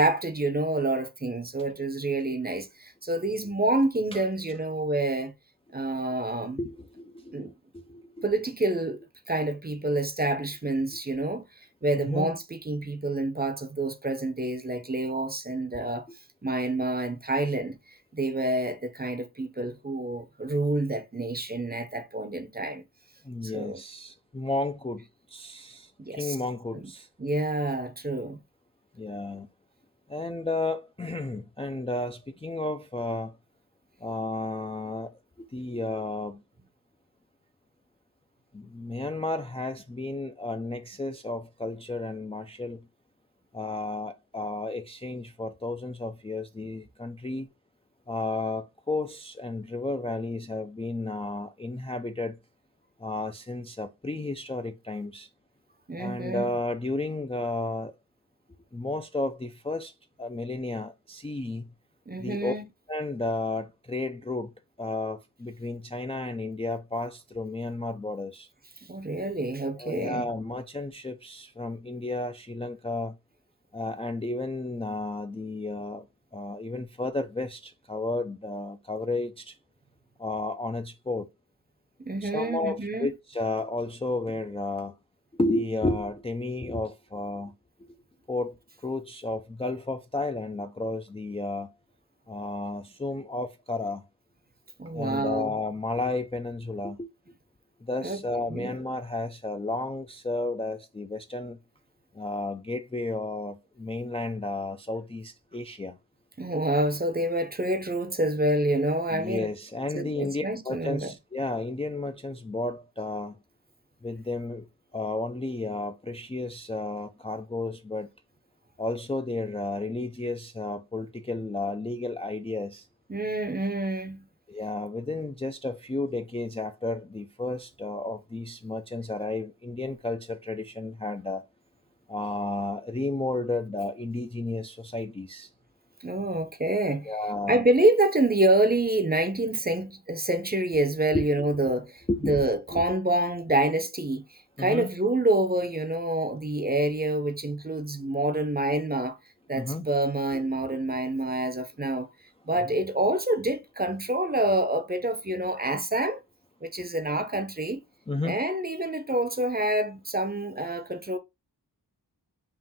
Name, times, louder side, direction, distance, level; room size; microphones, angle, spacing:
voice 1, 0.0-5.3 5.7-6.6 7.3-7.5 8.2-9.0 9.3-11.4 11.8-16.1 16.4-17.8 18.1-22.8 23.4-23.8 26.0-26.4 26.7-26.9 27.2-28.4 55.9-56.5 62.1-62.6 68.9-70.3 82.0-83.1 94.8-95.5 98.0-98.2 98.5-98.8 106.4-109.5 109.9-111.1 123.1-124.2 136.0-137.1 137.5-144.2 144.6-149.2 149.5-152.1 152.4-156.2 156.6-157.8 158.2-161.2, right 1 dB, 25° right, 0.6 m, -27 dB
voice 2, 6.6-8.2 12.0-12.4 23.2-27.1 28.9-29.5 30.1-33.4 34.0-36.4 38.5-42.8 43.5-47.5 48.1-52.4 53.0-55.3 56.0-57.9 58.7-59.9 60.2-61.7 62.2-62.5 62.9-64.5 64.8-68.5 69.8-73.2 73.7-76.1 76.3-79.6 80.2-81.3 82.2-84.9 85.3-87.5 88.3-91.7 92.3-94.0 94.9-97.1 97.8-101.6 102.1-106.0 109.1-113.4 114.0-114.7 114.9-118.1 118.8-122.9 124.5-131.5 132.1-135.5 137.1-137.7 141.1-141.3 142.1-142.4 142.7-142.8 144.6-144.9 149.6-149.9 150.3-150.4 150.7-150.8 152.6-152.8 158.1-158.4, left 2 dB, 15° left, 0.3 m, -32 dB
3.7 x 2.5 x 4.0 m
wide cardioid pair, 45°, 41 cm